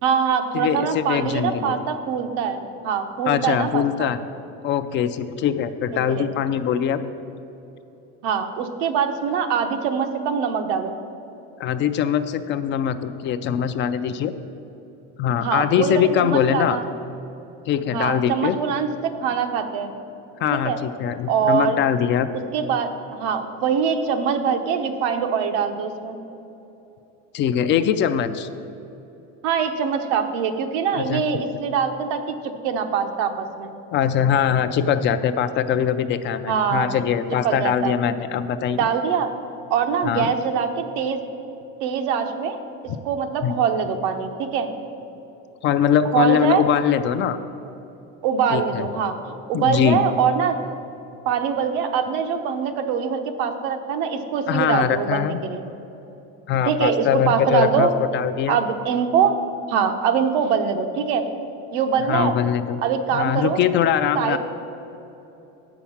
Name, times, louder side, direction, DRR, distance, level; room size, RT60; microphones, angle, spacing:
voice 1, 0.0-4.1 6.1-6.2 8.2-10.9 15.4-16.9 17.9-19.9 20.6-20.8 21.3-21.8 22.5-26.2 29.4-32.3 32.6-33.7 36.5-36.9 37.4-37.9 38.7-39.3 39.7-41.2 41.8-42.6 43.0-44.7 46.1-46.6 48.2-50.5 51.2-55.6 56.7-57.9 58.5-59.3 59.7-61.2 61.7-62.3 62.8-63.6 64.2-64.4, right 7 dB, 85° right, 6 dB, 0.9 m, -23 dB
voice 2, 0.5-1.8 3.3-4.2 4.6-7.0 11.6-14.3 15.2-16.8 17.7-18.6 20.4-22.3 27.3-28.5 30.9-31.4 33.9-38.8 40.0-40.3 43.4-43.5 45.6-47.4 48.5-48.9 49.5-50.0 54.5-55.4 56.5-58.6 62.1-62.8 63.1-64.4, left 9 dB, 40° left, 11 dB, 0.4 m, -22 dB
8.0 x 5.9 x 7.1 m, 3.0 s
cardioid pair, 145°, 29 cm